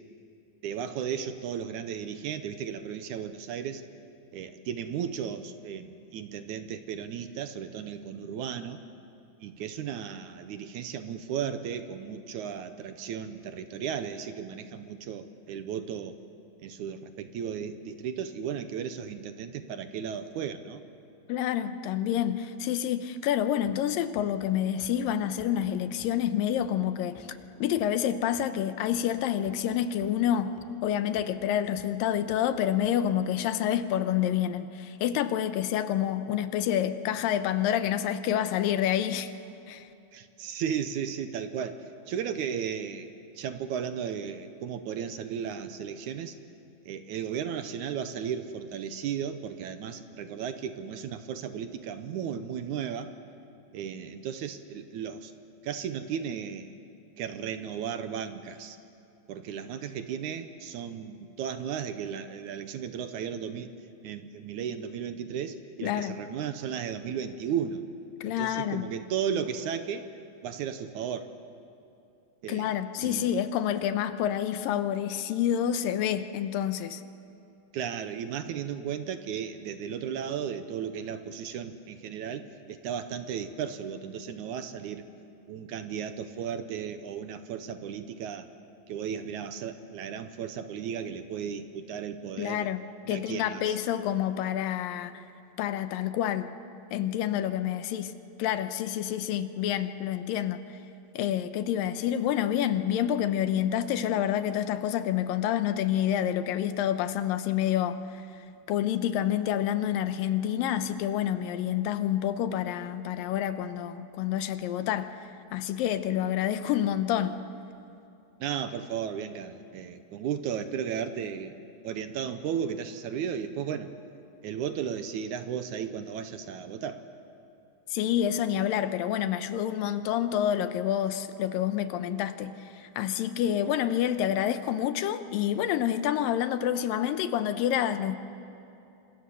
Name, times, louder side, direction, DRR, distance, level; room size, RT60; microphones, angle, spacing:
voice 1, 0.6-3.8 4.3-8.8 9.4-16.2 16.6-20.8 40.1-43.1 43.4-46.3 46.9-53.1 53.7-55.3 55.6-56.7 57.2-58.8 59.3-63.7 64.0-67.8 68.3-70.1 70.4-71.3 72.4-73.4 77.7-85.1 85.5-88.5 88.9-92.7 93.0-93.8 118.4-121.5 121.8-123.9 124.4-127.0, right 8 dB, 70° right, 9 dB, 2.1 m, -35 dB
voice 2, 21.3-27.3 27.6-30.5 30.8-39.3 39.7-39.9 65.8-66.1 68.2-68.9 72.5-77.0 92.4-92.8 93.1-95.2 95.6-96.5 96.9-98.1 98.4-100.6 101.2-108.0 108.7-115.1 115.5-117.4 127.9-138.2, left 10 dB, 85° left, 11 dB, 2.6 m, -28 dB
sound 1, 23.6-23.9 24.1-24.2 24.8-24.9 25.4-25.5 26.0-26.1 26.6-26.7 27.1-27.4 27.7-27.8 28.3-28.4 28.9-29.0 29.4-29.5 30.0-30.1 30.6-30.7 31.1-31.4 31.8-31.9 32.3-32.4 32.8-32.9, left 1 dB, 15° left, 6.1 m, -52 dB
27.5 x 25.5 x 7.0 m, 2.7 s
omnidirectional pair, 3.9 m